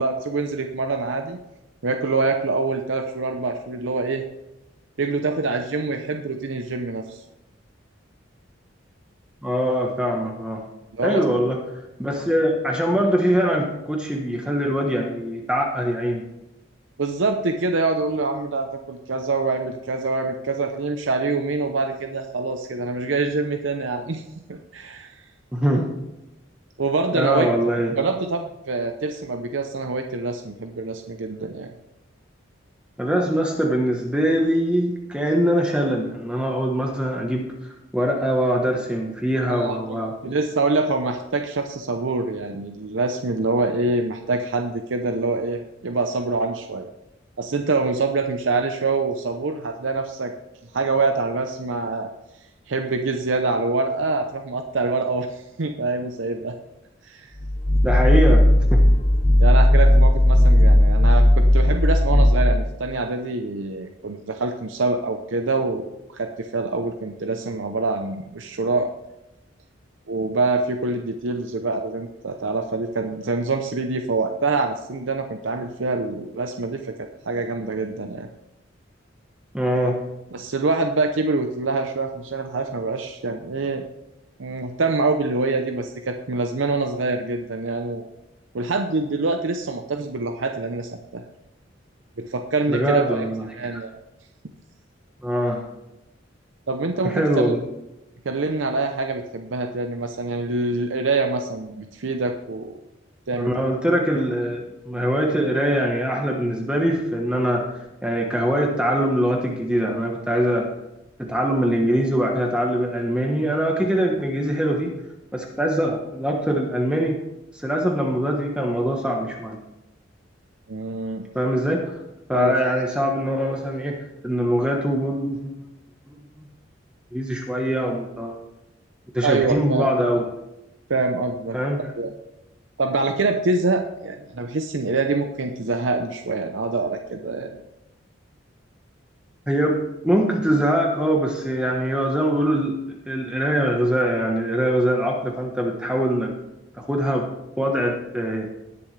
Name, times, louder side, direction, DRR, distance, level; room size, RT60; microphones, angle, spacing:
voice 1, 0.0-1.4 1.8-4.2 5.0-7.2 10.9-11.2 17.0-25.1 26.8-27.5 28.0-31.7 39.5-40.0 40.2-46.9 47.4-50.3 50.7-52.1 52.7-56.5 57.0-57.3 59.4-68.9 70.1-78.3 80.3-83.8 84.4-88.1 88.5-91.2 92.2-93.3 93.5-94.0 96.7-97.6 98.3-102.8 103.3-103.5 120.7-121.3 122.3-122.7 129.2-129.9 130.9-131.6 132.0-132.1 132.8-137.6, right 3 dB, 70° right, 5 dB, 0.7 m, -25 dB
voice 2, 9.4-10.7 11.0-11.6 12.0-16.2 25.5-25.9 27.1-28.0 33.0-37.5 37.9-40.4 57.8-58.8 79.5-80.0 92.7-93.8 95.2-95.6 97.0-97.6 103.4-110.7 111.2-114.9 115.3-117.2 117.5-119.6 121.3-122.0 122.3-125.7 126.1-126.2 127.1-128.4 129.1-130.2 131.5-131.9 139.5-139.8 140.0-146.3 146.8-147.3 147.6-148.5, equal, 5° right, 0 dB, 1.2 m, -23 dB
sound 1, 57.4-62.8, left 1 dB, 30° left, 0.8 m, -15 dB
19.0 x 7.0 x 3.3 m, 0.93 s
head